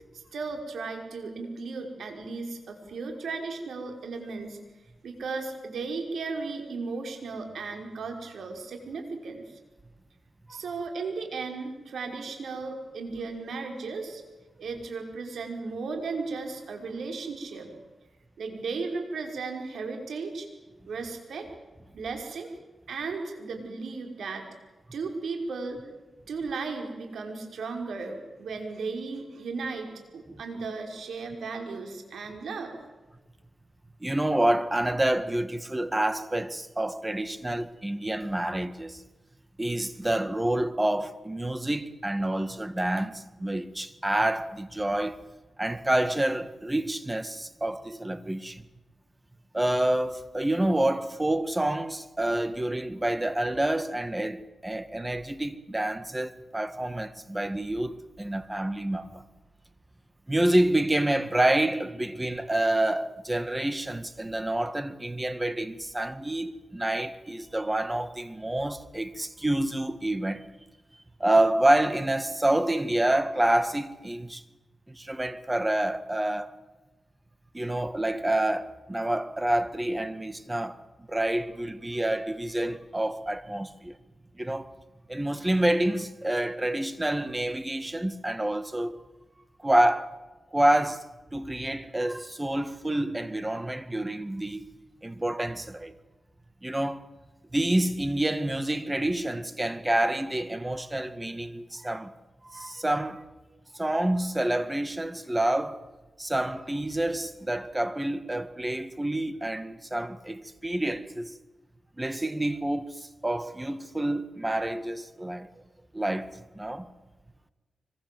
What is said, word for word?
Still try to include at least a few traditional elements because they carry emotional and cultural significance. So, in the end, traditional Indian marriages it represent more than just a relationship. Like they represent heritage, respect, blessing, and the belief that two people, two lives become stronger when they unite under shared values and love. You know what? Another beautiful aspects of traditional Indian marriages is the role of music and also dance, which add the joy and culture richness of the celebration. Uh, f- you know what? Folk songs uh, during by the elders and e- e- energetic dances performance by the youth in a family member. Music became a bride between uh, generations in the northern Indian weddings. Sangeet night is the one of the most exclusive event. Uh, while in a South India, classic in- instrument for uh, uh, you know like uh, Navaratri and Mishna bride will be a division of atmosphere. You know, in Muslim weddings, uh, traditional navigations and also qua- quas to create a soulful environment during the importance rite. You know, these Indian music traditions can carry the emotional meaning. Some some songs celebrations love, some teasers that couple uh, playfully, and some experiences blessing the hopes of youthful marriages life life now.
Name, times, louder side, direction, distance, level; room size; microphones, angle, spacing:
voice 1, 0.1-4.6 5.0-9.5 10.5-14.2 14.6-17.7 18.4-20.5 20.9-21.5 21.9-22.5 22.9-24.5 24.9-25.8 26.3-32.7, right 4 dB, 75° right, 5.6 m, -35 dB
voice 2, 34.0-39.0 39.6-45.2 45.6-48.7 49.5-59.2 60.3-70.5 71.2-74.4 74.9-76.6 77.5-80.8 81.1-84.0 84.3-84.7 85.1-89.0 89.6-90.1 90.5-91.1 91.3-94.7 95.0-96.0 96.6-97.1 97.5-102.1 102.4-103.3 103.7-105.8 106.2-111.4 112.0-115.5 115.9-116.9, right 1 dB, 15° right, 1.9 m, -28 dB
25.5 x 23.0 x 7.9 m
cardioid pair, 70°, 0 cm